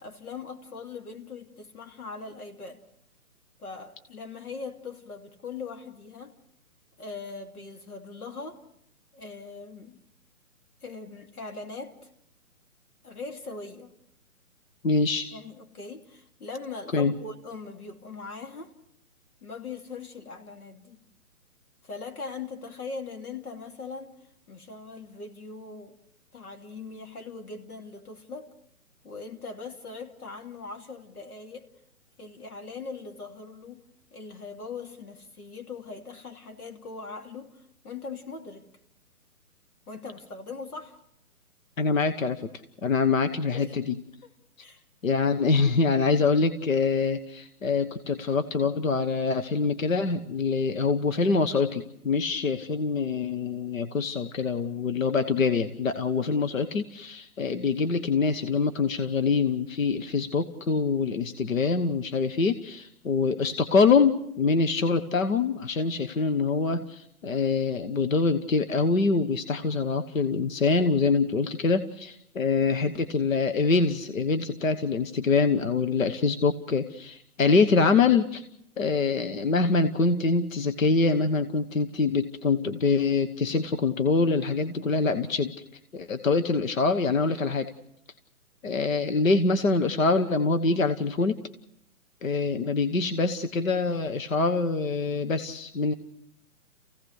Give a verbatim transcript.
افلام اطفال لبنته تسمعها على الايباد. فلما هي الطفلة بتكون لوحديها آه بيظهر لها آه آه اعلانات غير سوية. ماشي. يعني اوكي لما الاب اوكي والام بيبقوا معاها ما بيظهرش الاعلانات دي. فلك ان تتخيل ان انت مثلا مشغل فيديو تعليمي حلو جدا لطفلك وانت بس غبت عنه عشر دقايق، الاعلان اللي ظهر له اللي هيبوظ في نفسيته وهيدخل حاجات جوه عقله وانت مش مدرك وانت مستخدمه صح. انا معاك على فكرة، انا معاك في الحتة دي. يعني يعني عايز اقول لك آه آه كنت اتفرجت برضو على فيلم كده، ل- هو فيلم وثائقي مش فيلم آه، قصة وكده واللي هو بقى تجاري يعني. لا هو فيلم وثائقي آه، بيجيب لك الناس اللي هم كانوا شغالين في الفيسبوك والانستجرام ومش عارف ايه، واستقالوا من الشغل بتاعهم عشان شايفين ان هو آه، بيضر كتير قوي وبيستحوذ على عقل الانسان. وزي ما انت قلت كده آه، حتة ال- الريلز الريلز بتاعت الانستجرام أو ال- الفيسبوك آه، آلية العمل. آه، مهما كنت انت ذكية، مهما كنت انت بتكنت بتسيلف كنترول الحاجات دي كلها، لا بتشدك. آه، طريقة الإشعار، يعني أقول لك على حاجة. آه، ليه مثلا الإشعار لما هو بيجي على تليفونك آه، ما بيجيش بس كده إشعار آه، بس من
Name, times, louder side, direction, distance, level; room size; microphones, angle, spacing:
voice 1, 0.0-2.8 3.6-6.4 7.0-8.6 9.1-10.0 10.8-12.1 13.0-13.9 15.3-18.7 19.4-21.0 21.8-24.2 24.5-26.0 26.3-28.5 29.0-31.7 32.2-33.8 34.1-38.7 39.9-41.0 43.5-43.8 44.6-44.8, left 4 dB, 90° left, 2.8 m, -40 dB
voice 2, 14.8-15.3 16.9-17.1 41.8-42.5 42.8-44.0 45.0-78.4 78.8-85.5 85.9-87.7 88.6-91.4 92.2-95.9, left 4 dB, 65° left, 1.3 m, -25 dB
28.0 x 16.5 x 6.5 m
hypercardioid pair, 180°, 43 cm